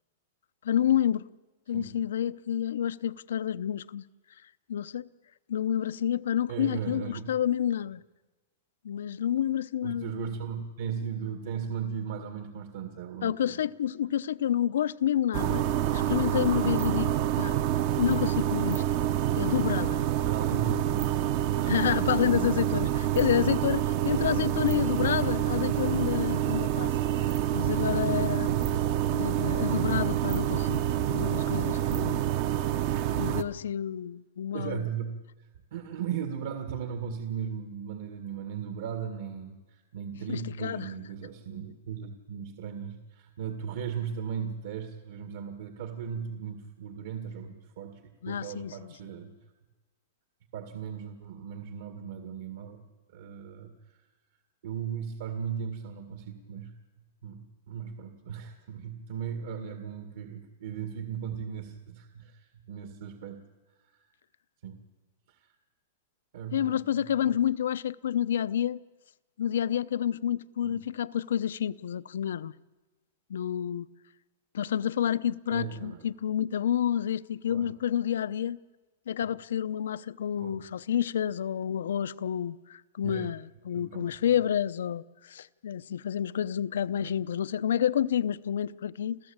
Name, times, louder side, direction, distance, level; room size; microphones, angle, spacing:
voice 1, 0.6-1.2 1.7-4.0 4.7-5.1 5.5-8.0 8.8-10.1 13.2-15.7 15.9-17.6 18.0-18.8 19.4-20.0 21.6-26.9 27.5-28.5 29.1-30.8 31.1-32.2 33.1-34.8 40.3-40.9 48.2-48.9 66.5-68.8 69.4-72.5 73.3-73.9 74.5-78.6 79.1-89.2, left 10 dB, 85° left, 0.7 m, -29 dB
voice 2, 6.5-7.3 9.8-13.6 17.6-17.7 20.2-21.1 21.6-22.8 28.5-28.7 33.1-33.3 34.5-49.3 50.5-52.8 53.1-54.0 54.6-56.7 57.2-63.4 63.8-64.1 64.6-64.8 65.3-65.6 66.3-67.4 70.6-70.8 75.5-76.1 77.5-77.7 80.4-80.6 83.0-83.3 83.7-84.4 86.9-87.2, right 7 dB, 60° right, 2.0 m, -37 dB
sound 1, 15.3-33.4, right 11 dB, 35° right, 0.8 m, -27 dB
29.0 x 15.0 x 8.8 m
supercardioid pair, 175°, 0 cm